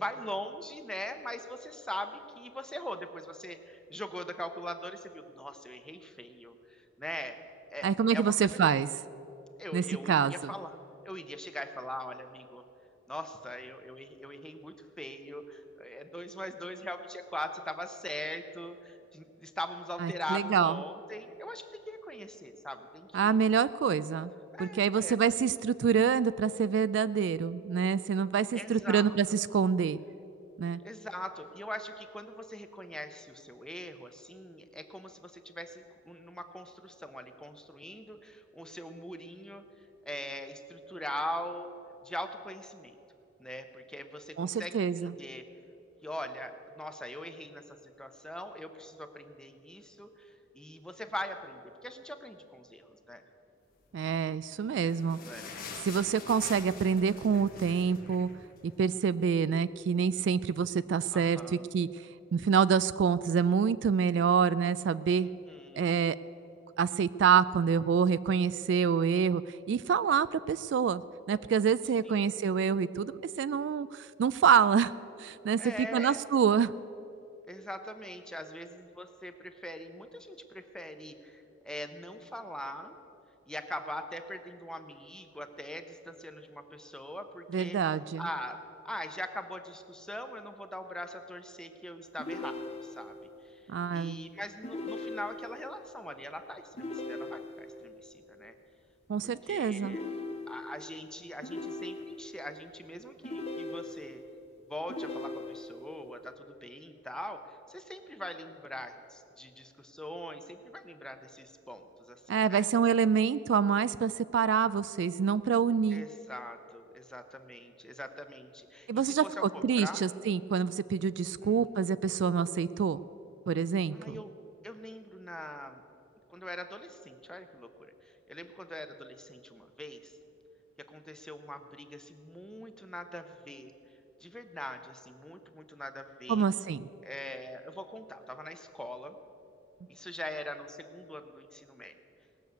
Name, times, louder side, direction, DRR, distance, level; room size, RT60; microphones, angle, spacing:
voice 1, 0.0-7.4 7.7-8.6 9.6-10.8 11.0-12.6 13.1-23.4 24.5-25.4 28.5-29.1 30.6-39.6 40.1-41.8 42.0-42.9 43.4-45.4 46.0-53.2 55.2-55.5 61.1-61.7 65.2-65.9 72.1-72.2 75.6-76.2 77.4-82.9 83.5-87.8 88.2-88.6 88.8-92.6 92.8-93.1 93.5-98.5 99.2-100.0 100.5-104.2 104.7-112.2 112.5-112.7 115.9-120.1 121.4-121.7 123.9-124.3 124.6-125.8 126.3-127.9 128.3-130.1 130.8-133.7 134.2-136.5 137.0-139.2 139.9-141.9, equal, 5° left, 7 dB, 0.7 m, -42 dB
voice 2, 7.8-8.9 9.7-10.5 20.0-20.8 23.1-24.3 24.6-30.0 30.6-30.8 44.4-45.1 53.9-55.2 55.8-58.3 58.6-61.9 62.3-65.3 65.8-66.2 66.8-69.4 69.7-74.9 75.2-76.7 87.5-88.3 93.7-94.2 99.1-100.0 112.3-116.0 118.9-123.0 123.5-124.2 136.3-136.9, right 7 dB, 65° right, 16 dB, 0.3 m, -27 dB
sound 1, 54.4-59.1 59.5-59.6 59.9-60.0 60.7-60.8, left 4 dB, 50° left, 1.3 m, -45 dB
sound 2, 92.2-93.2 94.6-95.7 96.8-97.8 99.8-100.8 101.4-102.4 103.2-104.3 104.9-105.9, left 2 dB, 35° left, 0.9 m, -39 dB
19.0 x 6.6 x 8.0 m, 2.9 s
head